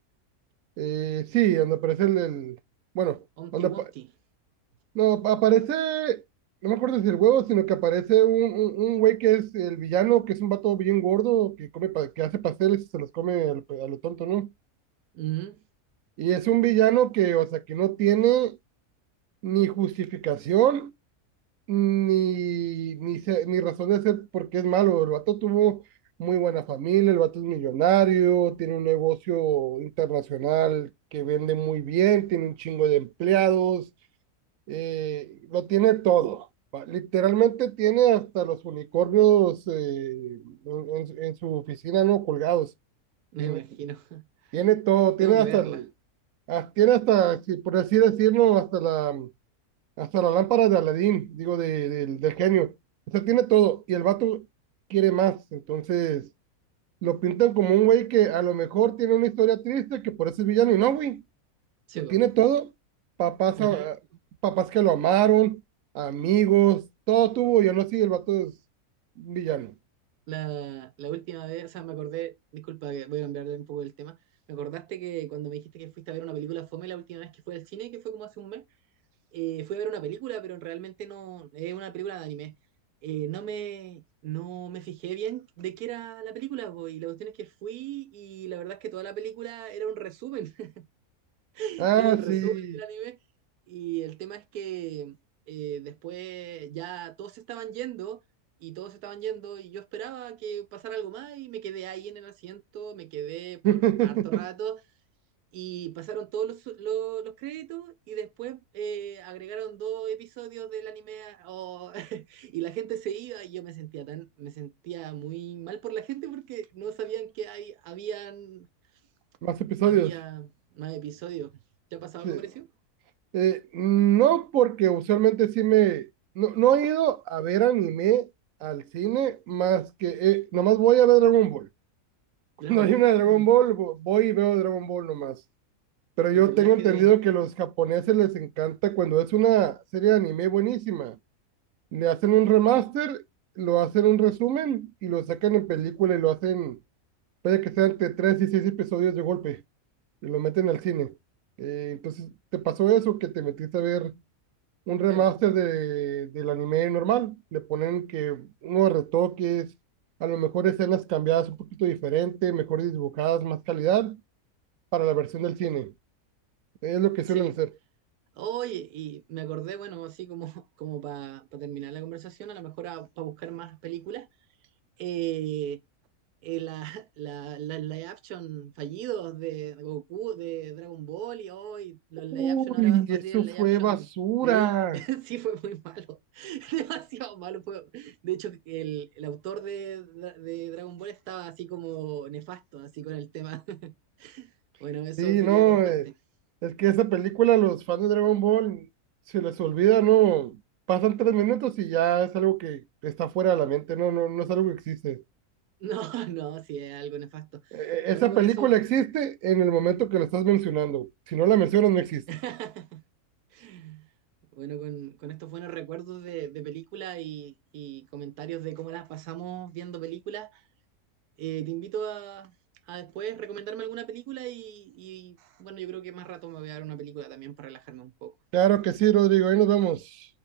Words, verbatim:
Eh, sí, donde aparece el, el- bueno, Humpty donde apa- Dumpty. no, aparece, no me acuerdo si el huevo, sino que aparece un, un, un güey que es el villano, que es un vato bien gordo, que come, pa- que hace pasteles y se los come a lo, a lo tonto, ¿no? Ujú. Y es un villano que, o sea, que no tiene ni justificación, ni, ni, se- ni razón de ser porque es malo. El vato tuvo muy buena familia, el vato es millonario, tiene un negocio internacional que vende muy bien, tiene un chingo de empleados, eh, lo tiene todo. Va, literalmente tiene hasta los unicornios eh, en, en su oficina, ¿no? Colgados. Me Tiene, imagino. tiene todo, tiene Tengo que hasta, verla. el- ah, tiene hasta, si por así decirlo, hasta la hasta la lámpara de Aladín, digo, de, del del genio. O sea, tiene todo. Y el vato quiere más. Entonces, lo pintan como un güey que a lo mejor tiene una historia triste, que por eso es villano. Y no, güey. Sí, Lo po. tiene todo. Papás, Ajá. a- papás que lo amaron, amigos, todo tuvo. Yo no sé, el vato es un villano. La, la última vez, o sea, me acordé, disculpa que voy a cambiar un poco el tema. Me acordaste que cuando me dijiste que fuiste a ver una película fome la última vez que fue al cine, que fue como hace un mes, eh, fui a ver una película, pero realmente no, es una película de anime. Eh, no me, no me fijé bien de qué era la película, po, y la cuestión es que fui y la verdad es que toda la película era un resumen. Era un Ah, resumen del sí. anime. Y el tema es que eh, después ya todos se estaban yendo y todos se estaban yendo y yo esperaba que pasara algo más y me quedé ahí en el asiento, me quedé por harto rato y pasaron todos los, los, los créditos y después eh, agregaron dos episodios del anime oh, y la gente se iba y yo me sentía tan, me sentía muy mal por la gente porque no sabían que hay, habían, Más episodios. había más episodios. ¿Te ha pasado Sí. algo parecido? Eh, no, porque usualmente sí me... No, no he ido a ver anime al cine más que... eh, nomás voy a ver Dragon Ball. Cuando Dragon hay Ball. una de Dragon Ball, vo- voy y veo Dragon Ball nomás. Pero El yo tengo doblaje de... entendido que a los japoneses les encanta cuando es una serie de anime buenísima. Le hacen un remaster, lo hacen un resumen y lo sacan en película y lo hacen... Puede que sean entre tres y seis episodios de golpe y lo meten al cine. Eh, entonces, ¿te pasó eso que te metiste a ver un Claro. remaster de, del anime normal? Le ponen que unos retoques, a lo mejor escenas cambiadas un poquito diferente, mejor dibujadas, más calidad para la versión del cine. Es lo que suelen Sí. hacer. Oye, y me acordé, bueno, así como, como para terminar la conversación, a lo mejor para buscar más películas, eh, eh, la, la, la live action fallidos de Goku, de Dragon Ball, y hoy los live action ahora va, Uy, va a salir eso el live fue action de él. basura. Sí, fue muy malo, demasiado malo. Fue. De hecho, el, el autor de, de Dragon Ball estaba así como nefasto, así con el tema. Bueno, eso Sí, quería no, eh, contarte. es que esa película, los fans de Dragon Ball, se les olvida, ¿no? Pasan tres minutos y ya es algo que está fuera de la mente, no, no, no es algo que existe. No, no, sí, es algo nefasto. E- e- Esa Bueno, película eso. existe en el momento que la estás mencionando. Si no la mencionas, no existe. Bueno, con, con estos buenos recuerdos de, de películas y, y comentarios de cómo las pasamos viendo películas, eh, te invito a, a después recomendarme alguna película y, y, bueno, yo creo que más rato me voy a ver una película también para relajarme un poco. Claro que sí, Rodrigo, ahí nos vemos.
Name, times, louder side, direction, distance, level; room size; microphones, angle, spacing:
voice 1, 0.8-2.6 3.0-3.2 3.5-3.8 5.0-6.2 6.6-14.5 16.2-18.6 19.4-20.9 21.7-25.8 26.2-33.9 34.7-36.5 36.7-42.7 43.4-43.6 44.5-45.8 46.5-49.3 50.0-52.7 53.1-54.4 54.9-56.3 57.0-61.2 61.9-62.7 63.2-64.0 64.4-65.6 65.9-68.5 69.2-69.7 91.8-92.5 103.6-104.4 119.4-120.1 122.2-122.5 123.3-126.1 126.4-128.3 128.6-131.7 132.7-135.4 136.2-141.2 141.9-143.2 143.6-146.8 147.4-149.6 150.2-151.1 151.6-154.1 154.9-159.7 160.2-164.2 164.9-165.9 166.8-167.7 182.3-185.0 195.2-196.0 196.6-198.9 199.3-200.6 200.9-205.2 207.7-212.2 228.5-230.3, right 12 dB, 70° right, 0.9 m, -23 dB
voice 2, 3.4-4.1 15.1-15.6 43.3-44.6 45.2-45.8 61.9-62.2 63.5-63.9 70.3-74.2 74.5-78.6 79.3-82.6 83.0-90.9 91.5-93.2 93.7-95.2 95.5-98.2 98.6-104.8 105.5-118.7 119.9-120.5 120.7-121.5 121.9-122.7 132.6-133.0 133.3-133.5 136.3-137.1 155.1-155.3 167.4-167.5 168.4-174.3 175.0-175.8 176.4-184.1 184.4-194.5 194.8-196.0 205.8-208.7 212.3-213.0 213.5-214.1 214.5-220.6 221.4-222.5 222.9-228.3, right 12 dB, 90° right, 1.1 m, -36 dB
5.5 x 4.5 x 5.3 m
omnidirectional pair, 1.6 m